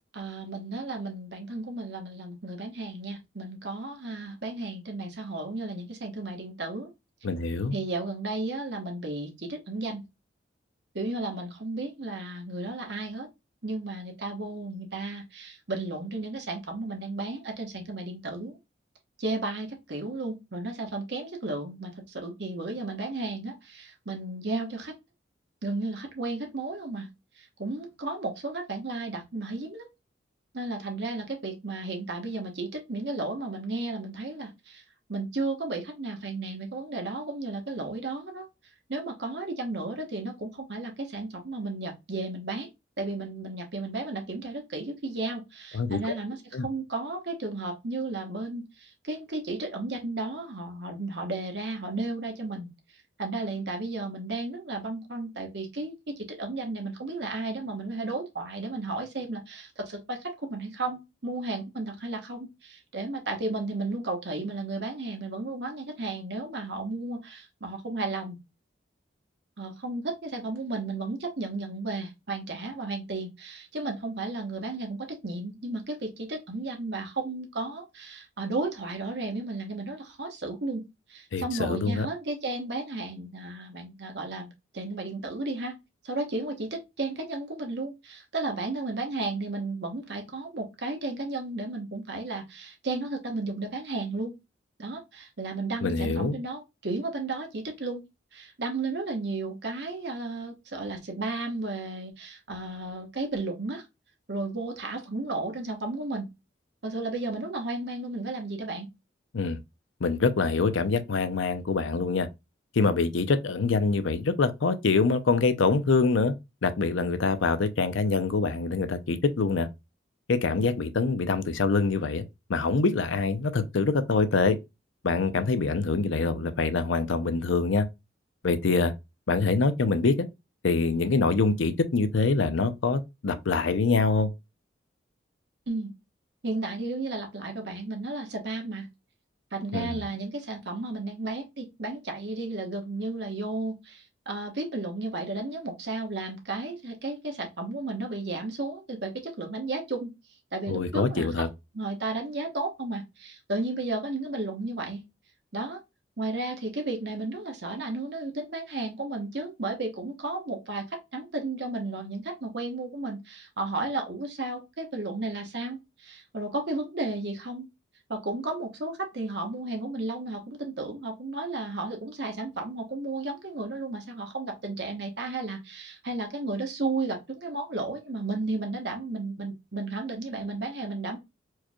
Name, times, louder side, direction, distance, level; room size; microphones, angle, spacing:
voice 1, 0.1-6.9 7.7-10.0 10.9-13.3 13.6-18.6 19.2-24.9 25.6-27.1 27.4-29.9 30.5-34.8 35.1-38.5 38.9-42.7 43.0-52.7 53.2-68.4 69.6-80.8 81.1-85.7 86.0-94.3 94.8-98.0 98.3-103.8 104.3-106.3 106.8-108.9 135.7-135.9 136.4-138.9 139.5-150.1 150.5-151.5 151.7-155.0 155.5-155.8 156.2-167.7 168.1-181.2, right 2 dB, 65° right, 1.2 m, -33 dB
voice 2, 7.2-7.8 45.7-46.1 46.5-46.7 81.3-82.1 95.8-96.3 109.3-109.6 110.0-112.3 112.7-116.3 116.6-119.7 120.3-122.2 122.5-124.6 125.0-127.9 128.4-128.9 129.3-130.1 130.6-134.3 139.7-140.0 150.7-151.5, left 4 dB, 85° left, 0.6 m, -25 dB
4.5 x 3.0 x 2.3 m
head